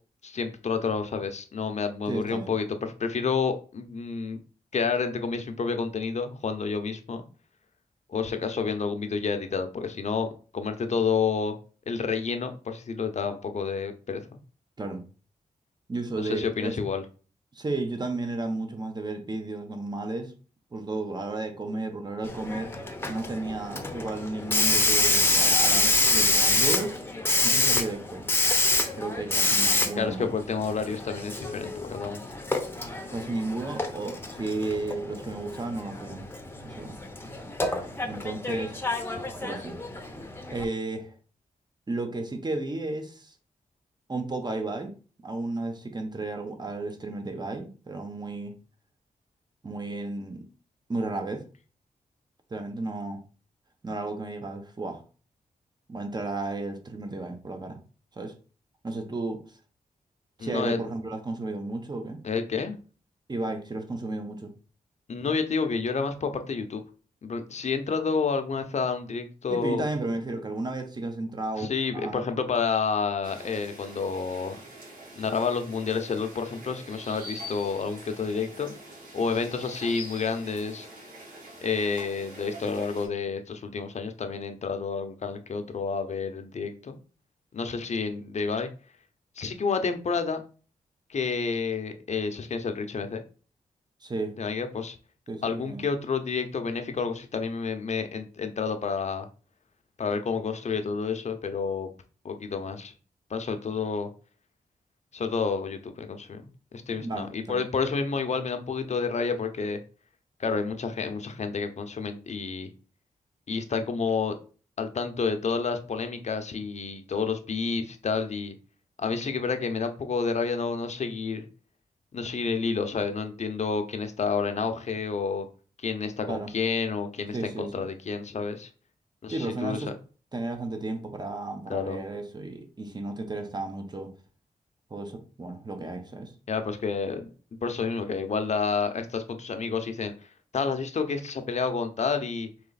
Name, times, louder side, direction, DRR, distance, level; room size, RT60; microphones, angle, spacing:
voice 1, 0.2-4.4 4.7-7.2 8.1-11.6 11.9-14.2 16.2-17.0 30.0-32.3 60.4-60.8 62.2-62.8 65.1-66.8 67.2-69.9 71.5-74.6 75.2-78.7 79.1-80.9 81.6-87.0 87.5-88.7 89.4-90.4 91.1-93.2 94.4-95.0 95.4-99.3 100.0-101.9 102.2-102.9 103.3-104.1 105.1-106.4 106.7-109.8 110.4-112.7 113.5-114.3 114.8-118.5 119.0-121.5 122.1-125.5 125.8-128.7 129.2-129.8 131.7-132.0 136.5-137.2 137.6-142.5, left 5 dB, 50° left, 7 dB, 0.7 m, -29 dB
voice 2, 2.1-2.5 14.8-15.0 15.9-16.8 17.5-20.3 20.7-22.7 23.1-27.0 27.4-28.2 28.9-30.3 33.1-36.2 36.6-37.0 38.0-38.8 39.4-39.7 40.5-41.1 41.9-43.3 44.1-44.9 45.2-48.5 49.6-50.4 50.9-51.4 52.5-53.2 53.8-55.0 55.9-57.8 58.2-58.3 58.8-59.4 60.4-62.2 63.3-64.5 69.5-72.2 94.0-94.4 95.3-95.8 107.0-107.6 126.3-126.5 127.3-127.9 129.3-129.9 130.3-134.1 134.9-136.3, right 2 dB, 30° right, 5 dB, 1.0 m, -33 dB
Hiss, 22.2-40.6, left 2 dB, 15° left, 0.8 m, -27 dB
sound 1, 73.2-83.1, equal, 80° right, 2.1 m, -44 dB
4.2 x 3.1 x 4.0 m, 0.37 s
cardioid pair, 75°, 14 cm